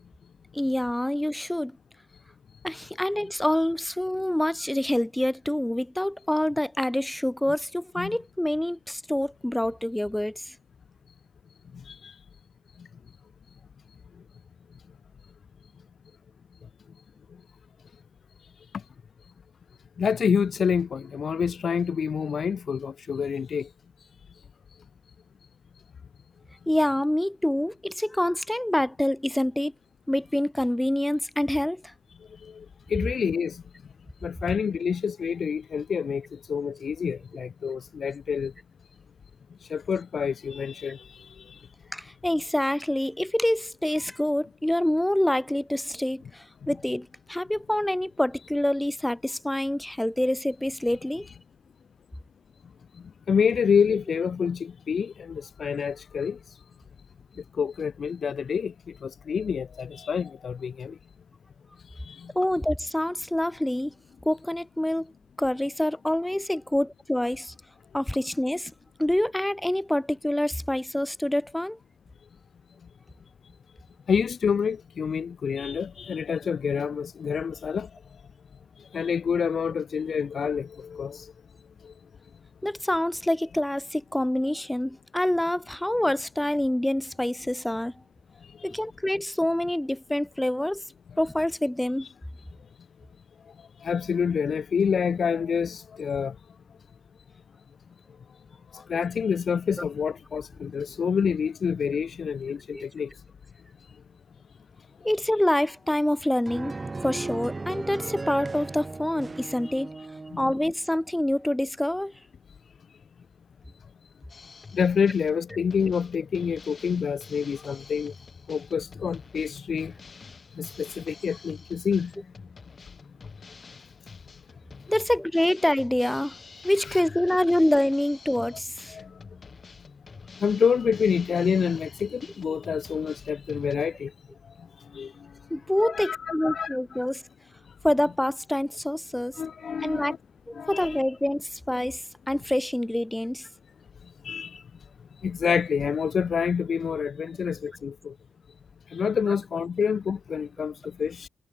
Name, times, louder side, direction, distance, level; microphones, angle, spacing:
voice 1, 0.5-1.7 2.6-10.5 26.7-29.7 30.1-31.9 41.9-51.3 62.4-63.9 64.2-65.1 65.4-67.5 67.9-68.7 69.0-71.8 82.6-87.9 88.6-90.8 91.2-92.1 102.7-102.9 105.0-106.8 107.0-109.9 110.4-112.1 124.9-126.4 126.6-129.0 135.5-137.2 137.8-139.3 139.8-140.1 140.5-143.4 149.3-149.4, left 1 dB, 5° left, 1.8 m, -26 dB
voice 2, 20.0-23.7 32.4-33.6 34.2-38.5 39.7-41.6 53.3-56.4 57.6-58.7 59.0-61.0 62.0-62.3 74.1-77.9 78.9-81.3 81.8-81.9 88.6-88.7 93.8-96.4 98.7-103.1 110.3-110.5 114.7-118.1 118.5-119.9 120.5-122.1 126.9-127.0 128.9-129.1 130.4-134.1 134.9-135.1 135.8-136.8 139.3-140.2 140.6-141.0 144.2-144.6 145.2-148.1 148.9-151.3, left 6 dB, 55° left, 0.5 m, -27 dB
sound 1, 106.5-110.6, right 3 dB, 25° right, 3.3 m, -36 dB
Drum kit, 114.3-133.7, left 4 dB, 40° left, 4.7 m, -49 dB
cardioid pair, 85°, 0 cm